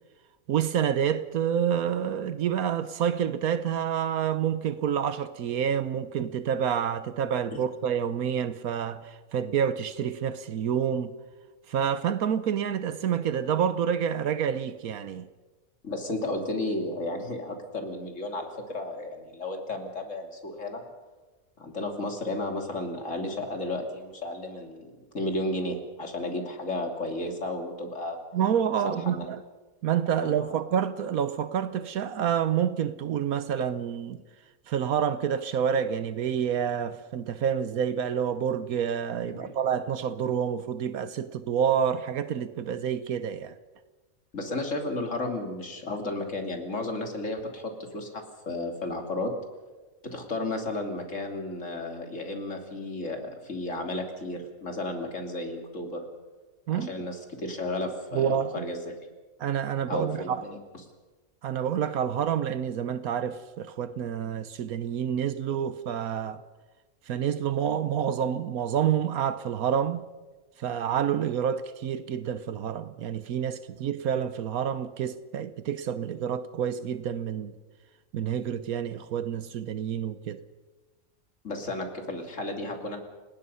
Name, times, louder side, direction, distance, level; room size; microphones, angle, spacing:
voice 1, 0.5-11.1 11.7-15.3 28.3-29.4 29.8-34.2 34.7-43.6 56.7-56.9 58.1-58.6 59.4-60.4 61.4-66.4 67.1-70.1 70.6-77.5 78.1-80.4, right 8 dB, 80° right, 1.3 m, -28 dB
voice 2, 15.8-20.8 21.6-28.2 28.8-29.3 30.2-30.5 39.3-39.5 44.3-49.3 50.0-56.0 56.7-59.0 59.9-60.6 81.4-83.0, left 2 dB, 60° left, 3.2 m, -33 dB
29.5 x 19.0 x 5.6 m
omnidirectional pair, 1.5 m